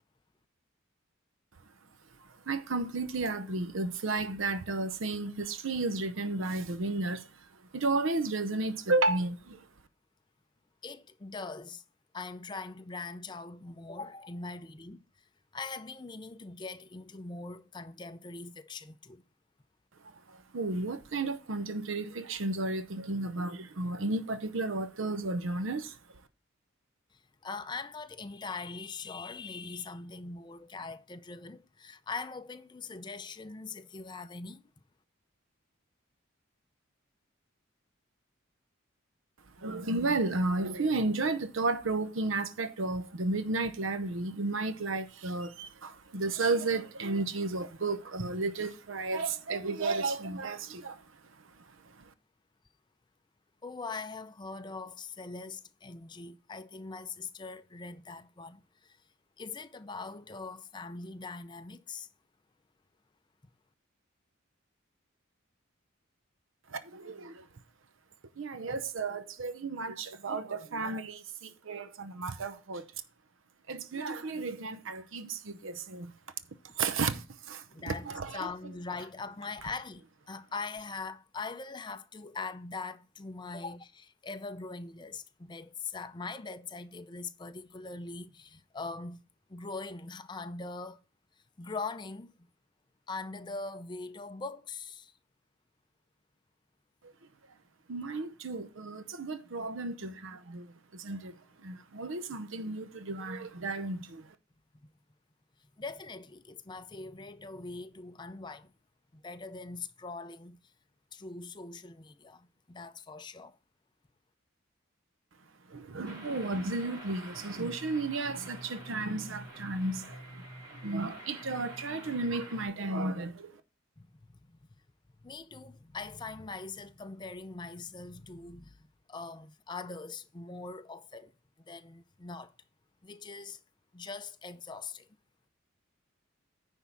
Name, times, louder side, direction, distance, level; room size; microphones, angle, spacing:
voice 1, 2.5-7.3 7.7-9.6 20.3-26.0 39.6-51.0 66.7-67.5 68.4-72.9 73.7-76.1 76.8-78.5 97.9-101.3 101.6-104.3 115.7-120.4 120.8-123.5, right 3 dB, 65° right, 0.7 m, -33 dB
voice 2, 10.8-11.8 12.1-15.0 15.5-19.2 27.1-34.6 53.6-59.0 59.4-62.1 77.7-89.2 89.5-91.0 91.6-92.3 93.1-95.1 105.8-108.7 109.1-110.6 111.1-113.6 124.0-124.7 125.2-131.3 131.6-132.5 133.0-133.6 133.9-135.1, left 4 dB, 20° left, 0.4 m, -42 dB
sound 1, 116.0-122.7, right 1 dB, 20° right, 3.0 m, -47 dB
9.9 x 3.6 x 7.0 m
head